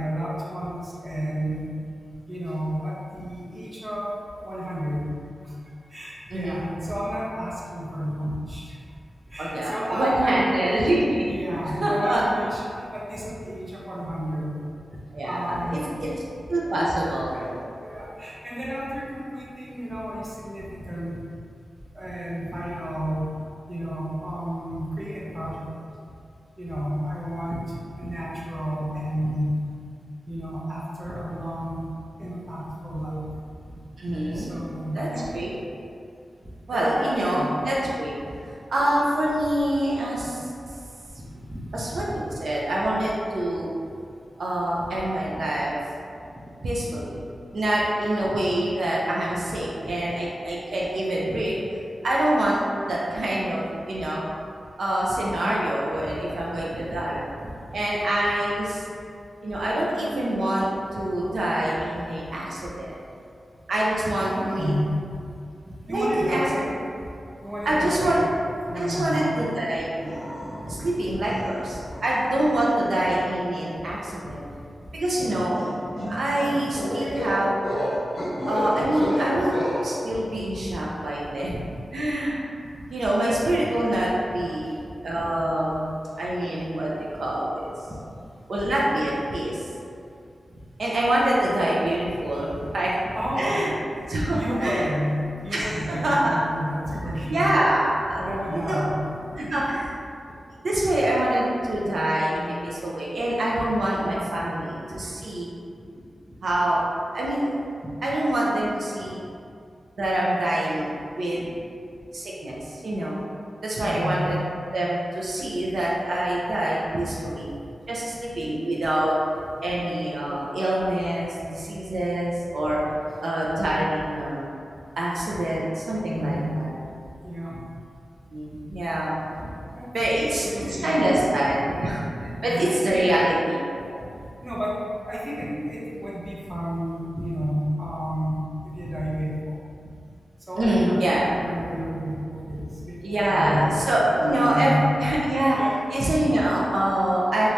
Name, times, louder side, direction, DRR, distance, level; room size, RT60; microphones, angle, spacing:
voice 1, 0.0-1.7 2.3-5.1 5.4-5.6 5.9-8.7 9.3-10.8 11.3-14.6 15.3-16.0 17.8-21.1 21.9-23.3 23.7-25.7 26.6-27.6 28.0-29.6 30.3-31.8 32.2-33.2 34.3-35.3 36.7-37.5 40.4-40.5 41.2-41.8 45.3-45.4 46.8-46.9 56.4-56.5 57.4-57.5 64.2-64.9 65.7-66.8 67.4-68.3 68.7-69.4 70.6-70.7 71.1-71.4 73.7-73.8 74.2-74.3 78.8-78.9 85.2-85.3 87.1-87.2 92.6-92.7 93.1-93.7 94.3-97.7 98.2-98.9 99.6-99.7 103.5-103.6 104.4-104.6 104.9-105.0 113.8-114.3 122.6-122.7 125.3-125.4 126.1-126.6 127.2-127.6 129.4-129.5 129.8-131.1 131.7-131.8 132.5-133.2 134.0-134.1 134.4-139.5 140.5-143.7 144.1-145.0 145.6-145.8, equal, 20° right, -6 dB, 0.6 m, -31 dB
voice 2, 6.3-6.7 9.4-11.3 11.8-12.3 15.1-16.1 16.5-17.6 34.0-34.5 34.9-35.5 36.7-38.1 38.7-40.5 41.7-43.7 44.4-45.7 46.6-47.2 47.5-51.6 52.0-52.6 52.8-53.6 53.9-54.2 54.8-57.2 57.7-58.8 59.4-62.9 63.7-64.7 65.9-66.6 67.7-68.2 68.7-70.0 70.7-74.4 74.9-75.6 76.1-77.5 78.5-79.5 79.8-81.5 81.9-82.4 82.9-84.8 85.0-85.9 86.2-87.7 88.5-89.6 90.8-92.9 93.4-93.7 94.1-94.9 95.5-96.4 97.3-98.8 99.4-99.9 100.6-105.5 106.4-106.8 107.1-107.5 108.0-109.2 110.0-110.9 111.1-111.5 112.1-113.2 113.6-114.4 114.7-117.5 117.9-119.2 119.6-122.8 123.2-124.5 125.0-126.7 128.3-129.2 129.9-134.0 140.6-141.3 143.0-144.7 145.0-145.6 145.9-147.5, right 1 dB, 70° right, -5 dB, 0.4 m, -25 dB
sound 1, 69.1-69.6 70.0-70.8 71.2-72.4 75.1-79.8, equal, 65° left, 0.7 m, -31 dB
2.7 x 2.3 x 3.1 m, 2.4 s
wide cardioid pair, 130°, 0 cm